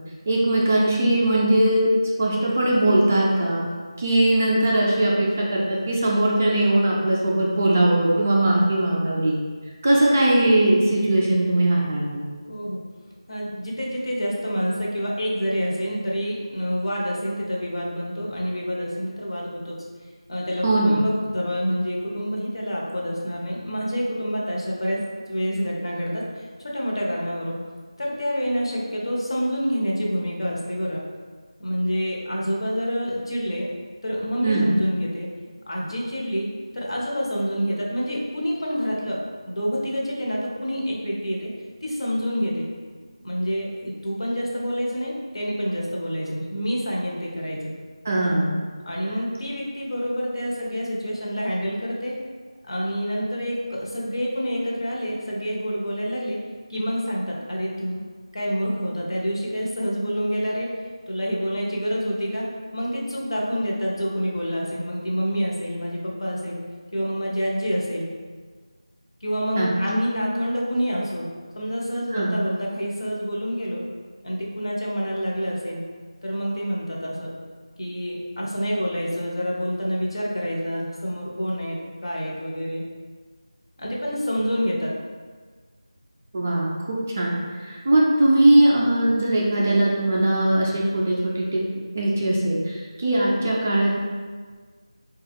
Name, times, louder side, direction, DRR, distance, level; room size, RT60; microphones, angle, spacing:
voice 1, 0.3-1.9 2.2-3.6 4.0-9.4 9.8-12.2 20.6-21.0 34.4-34.7 48.0-48.5 69.6-69.7 72.1-72.4 86.3-87.3 87.6-91.6 91.9-93.9, right 1 dB, 25° right, -4 dB, 0.4 m, -20 dB
voice 2, 12.5-12.8 13.3-19.7 20.3-25.0 25.3-26.5 26.7-27.6 28.0-31.0 31.6-33.7 34.0-35.3 35.7-36.5 36.7-39.2 39.5-41.5 41.8-42.7 43.2-47.7 48.9-52.1 52.7-56.4 56.7-58.0 58.3-60.7 61.1-62.4 62.7-66.6 66.9-68.1 69.2-71.3 71.5-73.8 74.2-75.8 76.2-77.3 77.8-82.8 83.8-84.9, equal, 60° left, -4 dB, 0.9 m, -27 dB
3.5 x 2.3 x 3.4 m, 1.5 s
figure-of-eight pair, 170°, 3 cm